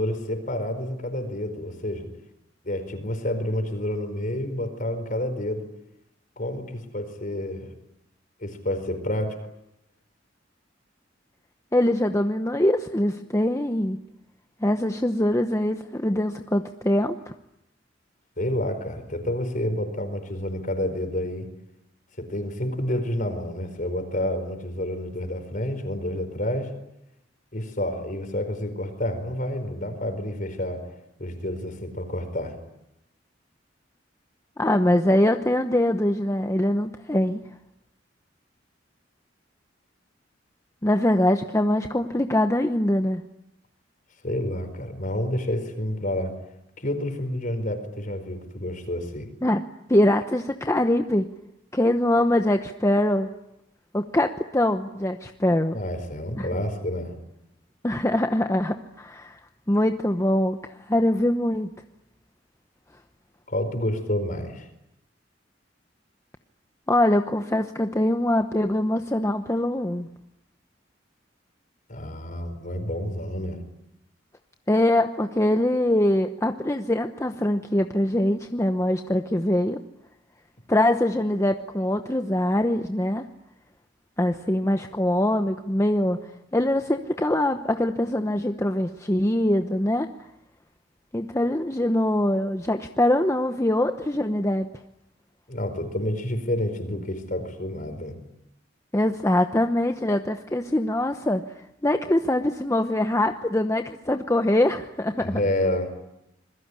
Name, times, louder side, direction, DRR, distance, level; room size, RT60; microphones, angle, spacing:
voice 1, 0.0-2.1 2.6-5.6 6.4-7.7 8.4-9.4 18.4-21.5 22.2-26.7 27.5-30.8 31.2-32.5 44.2-46.4 46.8-49.3 55.7-57.2 63.5-64.7 71.9-73.6 95.5-98.2 105.2-105.9, left 1 dB, 45° left, 9 dB, 4.7 m, -29 dB
voice 2, 11.7-14.0 14.6-17.2 34.6-37.4 40.8-43.2 49.4-49.6 49.9-51.3 51.7-53.3 53.9-55.8 56.4-56.5 57.8-59.4 59.7-60.6 60.9-61.7 66.9-70.1 74.7-79.8 80.7-83.3 84.2-86.2 86.5-90.1 91.1-94.7 98.9-101.4 101.8-105.4, left 1 dB, 15° left, 6 dB, 0.9 m, -23 dB
27.0 x 22.0 x 9.8 m, 0.85 s
head